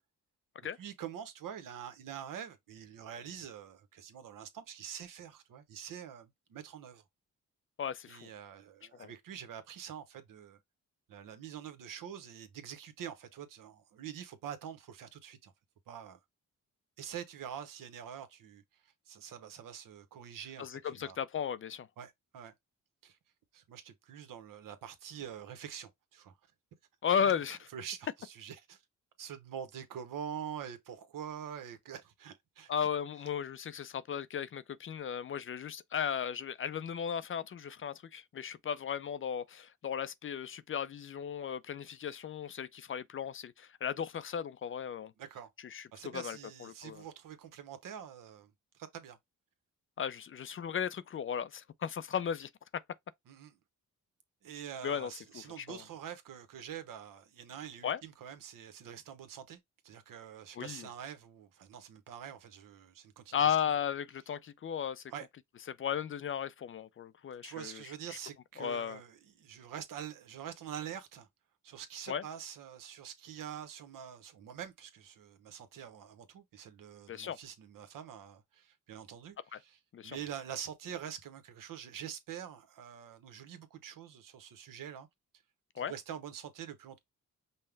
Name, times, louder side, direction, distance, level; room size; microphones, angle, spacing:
voice 1, 0.7-7.0 8.1-10.6 11.1-15.5 15.9-16.2 17.0-21.2 22.0-22.5 23.0-23.2 23.5-26.4 27.2-27.3 27.7-28.8 29.2-32.7 45.2-45.5 45.9-49.2 53.3-53.6 54.4-59.6 59.8-63.8 65.1-65.3 67.4-71.3 71.6-79.8 80.0-85.1 85.8-87.0, right 9 dB, 75° right, 1.0 m, -45 dB
voice 2, 7.8-8.3 9.0-9.1 20.6-21.9 27.0-27.7 32.7-45.1 45.7-47.0 50.0-52.8 54.8-55.1 55.6-55.8 57.8-58.0 60.6-60.9 63.3-65.0 65.7-67.8 68.6-69.0 72.1-72.2 77.1-77.4 79.5-79.6 79.9-80.2 85.8-85.9, left 8 dB, 40° left, 0.4 m, -35 dB
5.5 x 2.1 x 3.3 m
cardioid pair, 85°, 33 cm